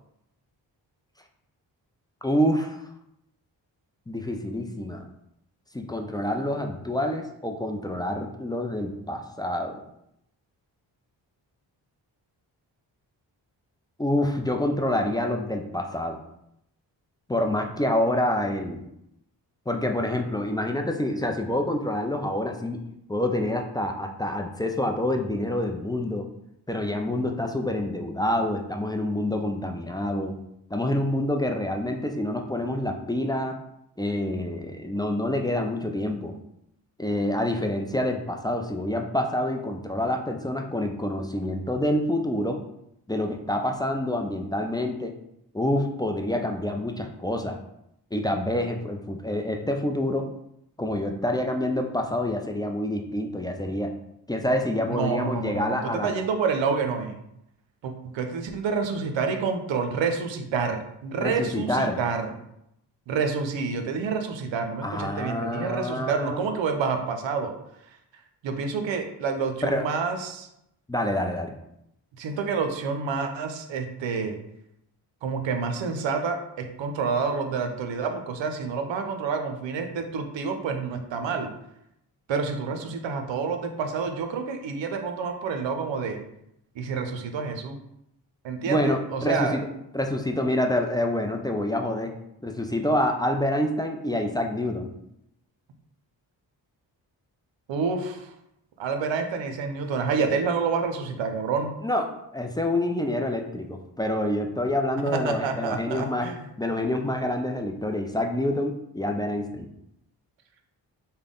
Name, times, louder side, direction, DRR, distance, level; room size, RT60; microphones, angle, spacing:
voice 1, 2.2-2.8 4.1-5.1 5.7-9.8 14.0-16.2 17.3-18.8 19.7-22.8 23.1-26.3 26.7-30.3 30.7-33.6 34.0-36.3 37.0-42.6 43.1-45.1 45.5-47.6 48.1-50.3 50.8-53.9 54.3-56.1 61.2-62.0 64.8-66.4 69.6-69.9 70.9-71.5 88.7-89.6 89.9-92.1 92.4-94.9 101.8-106.3 106.6-109.7, left 1 dB, 10° left, 3 dB, 0.4 m, -27 dB
voice 2, 54.9-57.2 57.8-62.3 63.1-67.5 68.4-70.5 72.2-74.4 75.2-81.5 82.3-86.2 86.8-87.8 88.4-89.6 97.7-98.3 98.8-101.7 105.1-106.4, right 5 dB, 70° right, 5 dB, 0.7 m, -28 dB
3.3 x 2.2 x 3.7 m, 0.79 s
supercardioid pair, 40°, 47 cm